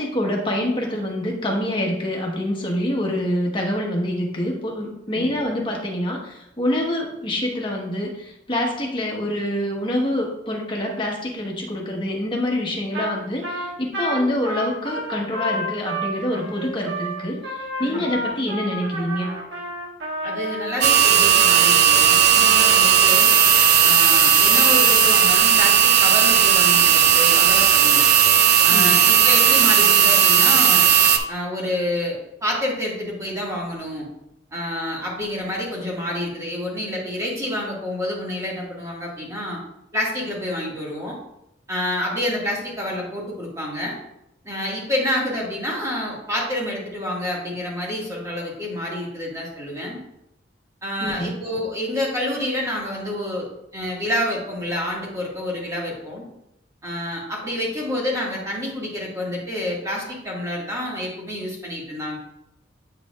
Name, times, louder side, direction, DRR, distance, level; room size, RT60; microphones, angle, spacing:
voice 1, 0.0-19.3 28.7-29.0 51.0-51.3, left 1 dB, 30° left, -1 dB, 1.2 m, -26 dB
Trumpet, 12.9-13.2 13.4-20.8, equal, 90° right, 1.6 m, -30 dB
voice 2, 20.2-23.3 23.8-28.0 28.6-30.8 31.3-34.1 34.5-39.6 39.9-41.2 41.7-44.0 44.4-50.0 50.8-53.5 53.7-56.2 56.8-62.2, left 1 dB, 20° right, -4 dB, 1.8 m, -28 dB
sound 1, 20.8-31.2, right 8 dB, 65° right, 0.6 m, -15 dB
8.6 x 4.9 x 2.4 m, 0.83 s
head